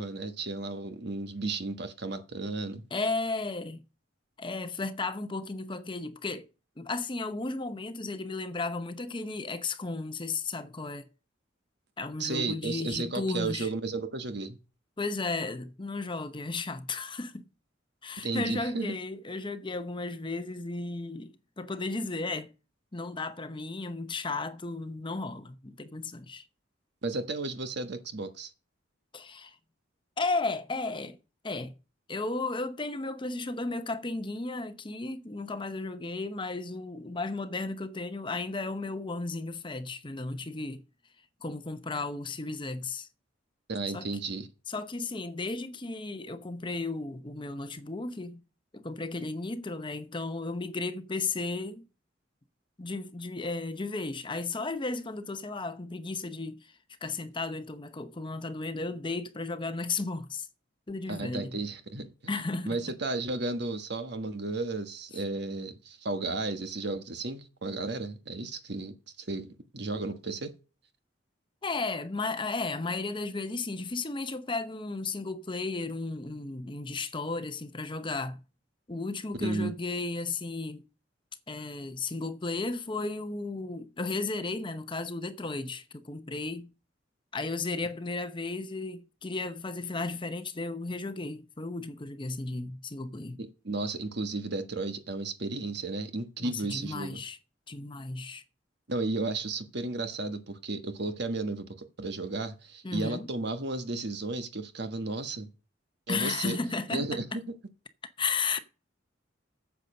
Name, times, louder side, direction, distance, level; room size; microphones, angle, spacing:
voice 1, 0.0-2.8 12.2-14.6 18.2-18.9 27.0-28.5 43.7-44.5 61.1-62.1 62.6-69.5 69.7-70.5 79.4-79.7 93.4-97.2 98.9-105.5 106.1-106.6 106.9-107.2, right 3 dB, 60° right, 1.3 m, -33 dB
voice 2, 2.9-3.8 4.4-6.5 6.8-11.1 12.0-13.7 15.0-17.4 18.0-22.5 22.9-26.5 29.1-29.6 30.2-31.2 31.4-31.7 32.1-40.8 41.4-43.1 43.9-44.1 44.7-48.4 48.7-51.8 52.8-56.7 57.0-60.5 60.9-61.6 62.3-62.9 71.6-78.4 78.9-80.8 81.5-86.7 87.3-93.4 96.4-97.4 97.7-98.4 102.8-103.3 106.1-107.4 108.2-108.6, left 3 dB, 25° left, 0.8 m, -34 dB
9.3 x 7.3 x 6.4 m
head